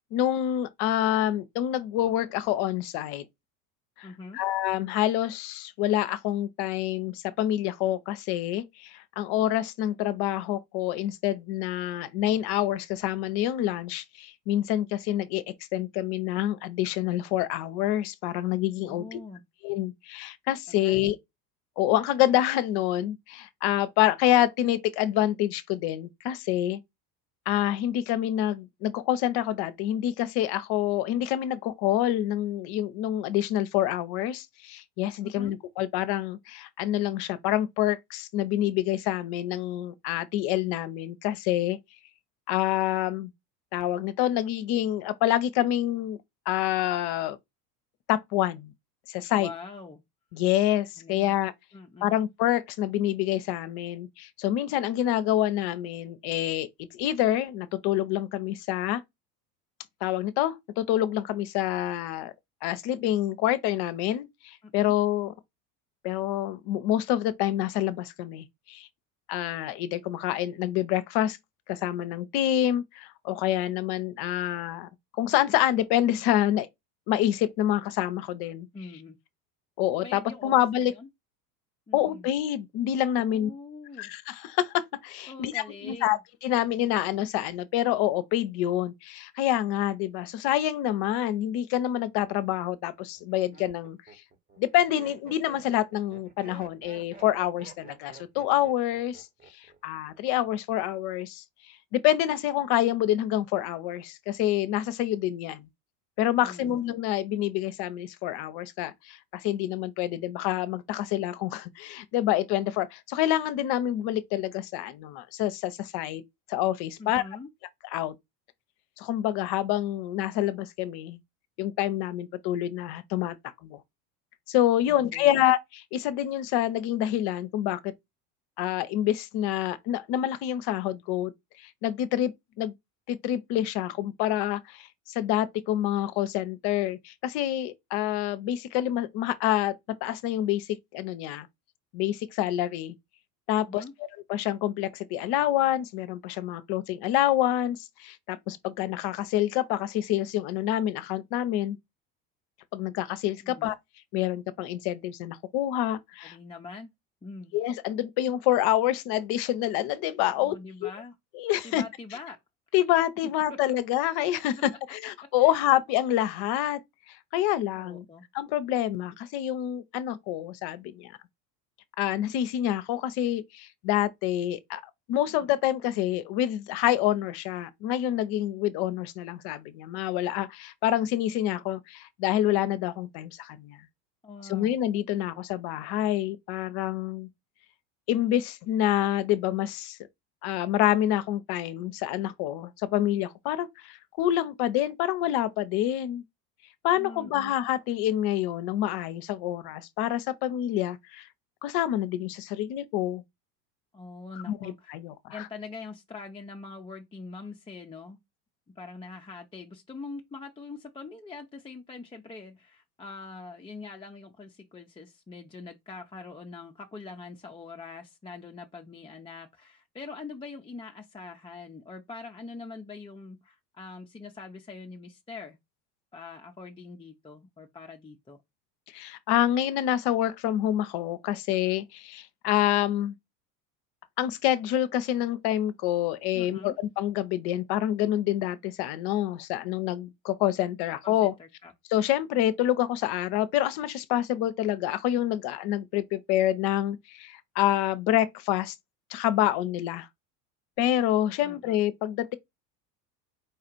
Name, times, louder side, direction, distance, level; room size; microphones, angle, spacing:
voice 1, 0.1-3.2 4.3-15.4 15.7-19.2 19.6-21.2 21.8-26.8 27.5-41.8 42.5-43.3 43.7-46.2 46.5-47.4 48.1-48.7 49.1-49.5 50.3-51.5 52.0-59.0 60.0-62.3 62.6-65.3 66.0-68.9 69.3-71.4 71.7-74.9 75.2-76.7 77.1-78.7 79.8-80.9 81.9-83.5 84.0-86.2 86.4-94.0 94.6-99.3 99.6-101.4 101.9-105.7 106.2-116.2 116.5-117.2 117.9-118.2 119.0-121.2 121.6-123.4 123.6-123.8 124.5-127.9 128.6-131.3 131.6-132.3 132.6-132.7 133.1-139.8 140.0-141.5 141.9-142.9 143.5-143.8 144.3-151.8 152.7-153.8 154.1-156.4 157.5-160.6 160.8-160.9 161.3-161.8 162.7-166.8 167.1-168.0 168.3-171.2 172.0-174.8 175.1-183.8 184.5-187.3 188.1-190.0 190.4-196.2 196.8-201.3 201.6-203.2 204.5-205.5 228.9-233.1 234.2-241.3 241.9-248.7 249.1-250.1 250.8-252.4, left 13 dB, 50° left, 0.8 m, -27 dB
voice 2, 4.0-4.4 18.8-19.4 20.7-21.1 35.2-35.6 49.3-50.0 51.0-51.3 51.7-52.1 64.6-64.9 78.7-79.2 80.0-81.1 81.9-82.3 83.2-84.1 85.3-86.2 106.4-106.8 117.0-117.5 124.9-125.5 143.6-143.9 153.4-153.7 156.2-156.9 157.2-157.5 160.4-161.2 161.6-162.4 163.5-163.6 165.4-165.6 167.8-168.2 175.4-175.5 184.2-184.8 196.9-197.5 203.9-205.0 205.3-208.2 208.8-225.6 226.1-228.4 236.3-236.8 241.0-241.7 251.4-251.8, left 4 dB, 10° left, 0.6 m, -43 dB
Laughter, 92.1-92.5 93.2-99.8 100.0-100.6, right 5 dB, 15° right, 1.0 m, -50 dB
4.8 x 2.4 x 4.4 m
hypercardioid pair, 90°, 49 cm